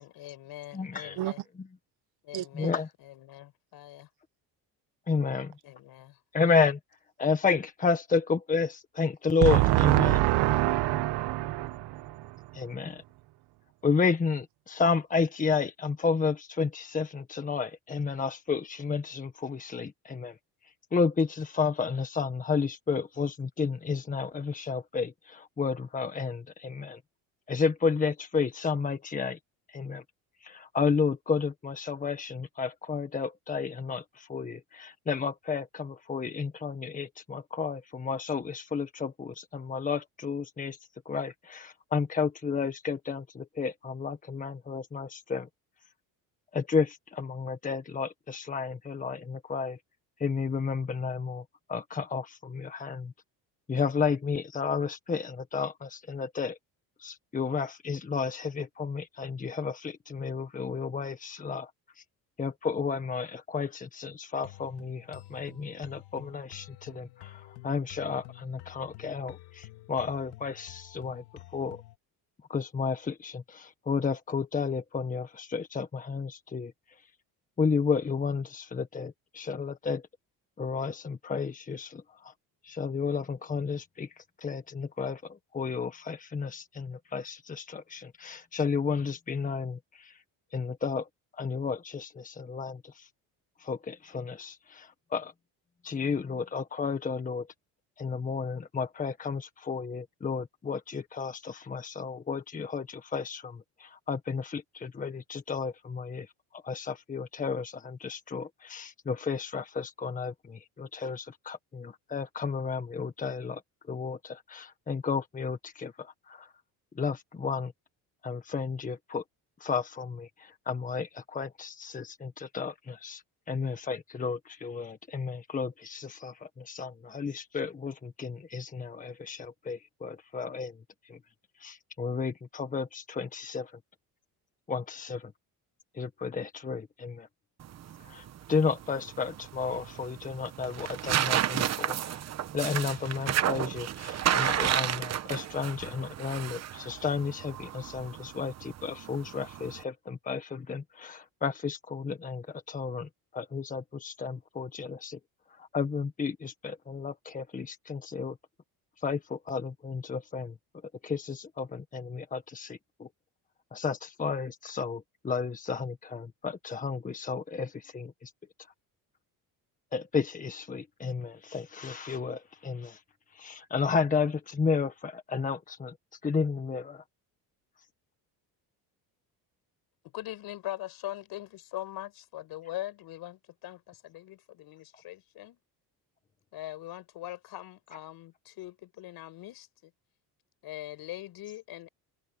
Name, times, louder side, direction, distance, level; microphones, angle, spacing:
voice 1, 0.0-1.4 2.2-2.8 3.0-4.1 5.6-6.2 180.1-185.6 186.5-189.9 190.6-191.9, left 15 dB, 70° left, 6.2 m, -41 dB
voice 2, 0.7-1.2 1.5-1.7 2.5-2.9 5.1-5.6 6.3-6.8 7.2-10.2 12.5-13.0 13.8-20.4 20.9-27.0 27.5-29.4 29.7-30.0 30.4-40.8 41.0-45.5 46.5-49.8 50.2-53.1 53.7-55.7 56.1-56.6 57.0-61.7 62.4-71.8 72.5-76.7 77.6-80.0 80.6-82.3 82.6-90.2 90.5-91.1 91.3-93.1 93.6-95.3 95.8-97.5 98.0-106.3 106.5-113.6 113.9-116.5 116.9-117.7 118.2-119.2 119.6-123.2 123.5-130.8 131.0-131.2 131.6-133.7 134.7-135.3 135.9-137.3 138.0-142.2 142.5-155.2 155.6-158.4 159.0-160.6 161.0-163.1 163.7-168.3 169.9-173.0 173.3-176.0 176.2-177.0, left 5 dB, 20° left, 1.5 m, -32 dB
voice 3, 9.4-12.6, right 17 dB, 75° right, 1.3 m, -25 dB
sound 1, 64.4-72.0, left 18 dB, 85° left, 2.3 m, -50 dB
sound 2, 137.6-149.8, right 11 dB, 40° right, 1.1 m, -32 dB
cardioid pair, 150°, 39 cm